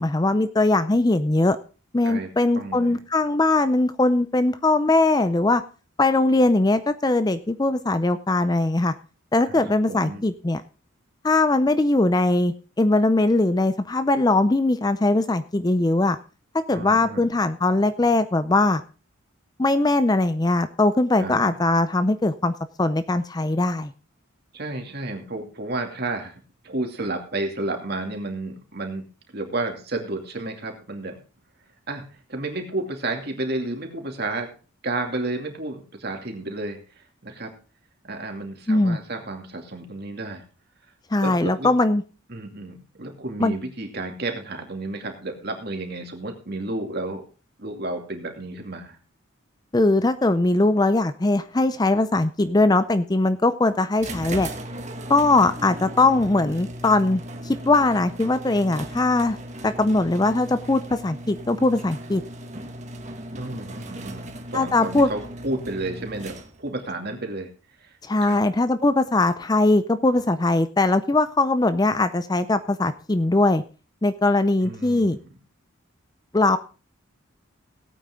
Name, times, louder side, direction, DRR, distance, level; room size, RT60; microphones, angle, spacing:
voice 1, 0.0-1.6 1.9-5.6 6.0-8.9 9.3-10.6 11.2-16.2 16.5-18.8 19.6-22.5 22.8-23.9 38.7-39.0 41.1-42.0 43.4-43.5 49.7-54.5 55.1-59.4 59.6-62.2 64.5-65.1 68.0-73.6 74.0-75.2 76.3-76.6, left 2 dB, 20° left, 12 dB, 0.5 m, -20 dB
voice 2, 2.6-3.0 9.5-9.6 9.9-10.2 16.7-17.2 21.2-21.5 24.5-29.0 29.3-31.2 31.9-34.5 34.8-37.5 38.0-40.4 41.2-41.7 42.3-47.2 47.6-49.0 63.4-67.5 67.8-68.4 74.6-75.2, right 2 dB, 50° right, 3 dB, 2.5 m, -32 dB
sound 1, 54.0-66.8, right 1 dB, 35° right, 1.4 m, -37 dB
17.0 x 9.0 x 3.6 m, 0.34 s
head